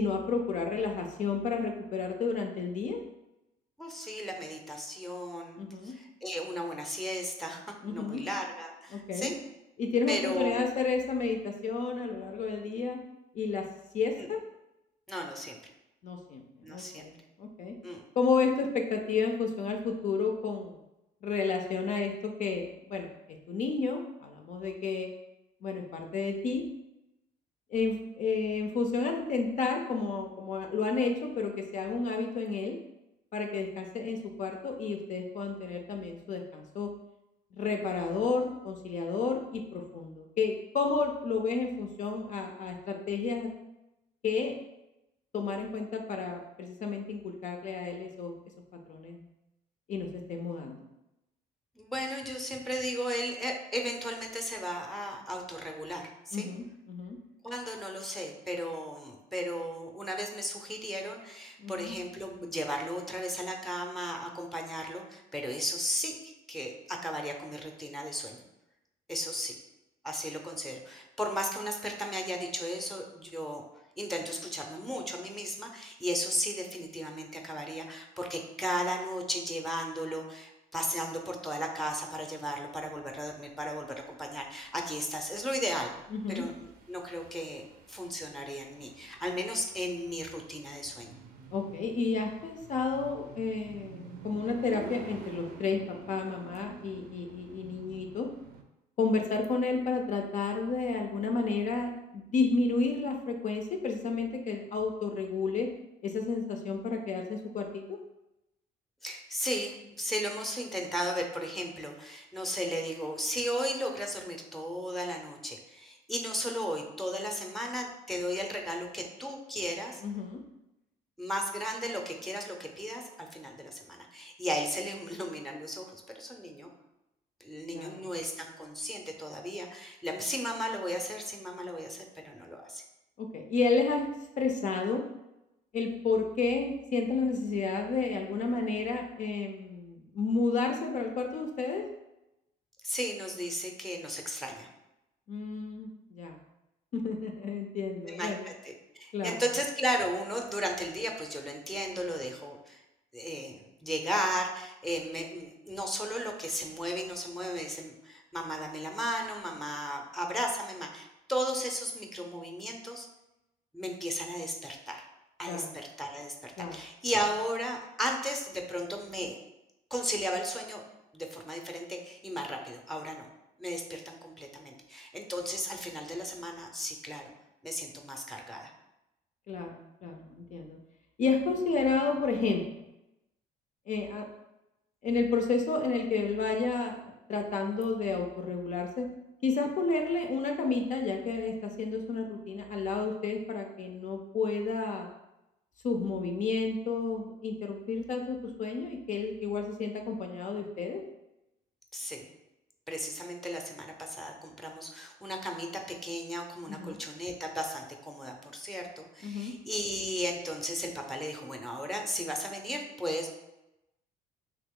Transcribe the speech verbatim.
sino a procurar relajación para recuperarte durante el día. Oh, sí, la meditación, Ujú, eh, una buena siesta, no muy ujú, larga, okey. ¿sí? ¿Y tienes oportunidad de Pero hacer esa meditación a lo largo del día y la siesta? mm, no, no siempre, No siempre, no okey, siempre. okey. Mm. ¿Cómo ves tu expectativa en función al futuro con relación a esto que, bueno, es tu niño? Hablamos de que, bueno, es parte de ti, en en función a intentar, como como lo han hecho, pero que se haga un hábito en él, para que descanse en su cuarto y ustedes puedan tener también su descanso reparador, conciliador y profundo. ¿Qué cómo lo ves en función a a estrategias que tomar en cuenta para precisamente inculcarle a él esos esos patrones y no se esté mudando? Bueno, yo siempre digo, él e eventualmente se va a autorregular, Ujú, ¿sí? ujú, Cuándo, no lo sé, pero pero una vez me sugirieron, por ujú, ejemplo, llevarlo otra vez a la cama, acompañarlo, pero eso sí que acabaría con mi rutina de sueño. Eso sí, así lo considero. Por más que una experta me haya dicho eso, yo intento escucharme mucho a mí misma y eso sí definitivamente acabaría, porque cada noche llevándolo, paseando por toda la casa para llevarlo, para volverlo a dormir, para volverlo a acompañar, aquí estás, es lo ideal, pero ujú. no creo que funcionaría en mí, al menos en mi rutina de sueño. Okey, ¿y has pensado, eh, como una terapia entre los tres, papá, mamá y y y y niñito, conversar con él para tratar de alguna manera disminuir la frecuencia y precisamente que él autorregule esa sensación para quedarse en su cuartito? Sí, sí lo hemos intentado. A ver, por ejemplo, no sé, le digo, si hoy logras dormir toda la noche y no solo hoy, toda la semana, te doy el regalo que tú quieras, Ujú, más grande, lo que quieras, lo que pidas al final de la semana. Y a él se le iluminan los ojos, pero es un niño. El niño no claro. es tan consciente todavía. La- sí, mamá, lo voy a hacer, sí, mamá, lo voy a hacer, pero no lo hace. Okey, ¿y él les ha expresado el por qué siente la necesidad de alguna manera, em, mudarse para el cuarto de ustedes? Sí, nos dice que nos extraña. Mm, ya. Entiendo, bueno, Imagínate. claro. Entonces, claro, uno durante el día, pues yo lo entiendo, lo dejo eh, llegar, eh, me- no solo lo que se mueve y no se mueve, me dicen, mamá, dame la mano, mamá, abrázame, mamá. Todos esos micromovimientos me empiezan a despertar, a Claro, despertar, a despertar. claro. Y ahora, antes de pronto me conciliaba el sueño de forma diferente y más rápido, ahora no, me despiertan completamente. Entonces, al final de la semana, sí, claro, me siento más cargada. Claro, claro, entiendo. ¿Y has considerado, por ejemplo, eh, a en el proceso en el que él vaya tratando de autorregularse, quizás ponerle una camita, ya que está haciendo eso una rutina, al lado de ustedes para que no pueda sus movimientos interrumpir tanto tu sueño y que él igual se sienta acompañado de ustedes? Sí, precisamente la semana pasada compramos una camita pequeña, como una Ujú, colchoneta, bastante cómoda, por cierto. ujú, Y entonces el papá le dijo, bueno, ahora si vas a venir, puedes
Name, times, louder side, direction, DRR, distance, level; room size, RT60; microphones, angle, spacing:
voice 1, 0.0-3.0 5.6-6.0 7.8-8.2 8.9-9.3 9.8-13.0 13.3-13.7 13.9-14.4 16.0-17.8 18.2-20.8 21.2-25.1 25.6-26.6 27.7-32.8 33.3-36.9 37.5-43.5 44.2-44.5 45.3-48.4 48.9-49.3 49.9-50.8 56.3-57.2 61.6-62.0 86.1-86.5 91.5-98.3 99.0-105.7 106.0-108.0 120.0-120.4 127.7-128.0 133.2-134.1 134.4-135.0 135.7-141.8 145.3-146.4 146.9-148.5 149.1-149.4 165.5-165.7 166.6-166.8 179.5-180.8 181.2-182.6 183.9-184.2 185.0-189.1 189.4-195.1 195.8-201.0 206.8-207.0 209.2-209.5, left 4 dB, 50° left, 4 dB, 0.4 m, -31 dB
voice 2, 3.8-9.3 10.1-10.7 14.2-14.3 15.1-15.7 16.6-17.1 17.8-18.0 51.8-56.5 57.4-68.4 69.1-69.6 70.0-73.6 74.0-85.9 86.3-91.2 109.0-120.0 121.2-126.7 127.4-132.8 142.8-144.7 148.0-148.7 149.0-152.8 153.1-163.1 163.7-165.1 165.4-169.4 169.9-170.8 171.1-173.3 173.6-177.2 177.6-178.7 201.9-202.3 202.9-213.3, equal, ahead, 2 dB, 0.6 m, -35 dB
sound 1, 82.8-98.6, right 4 dB, 60° right, 0.5 m, -50 dB
2.9 x 2.9 x 3.6 m, 0.91 s
cardioid pair, 110°, 17 cm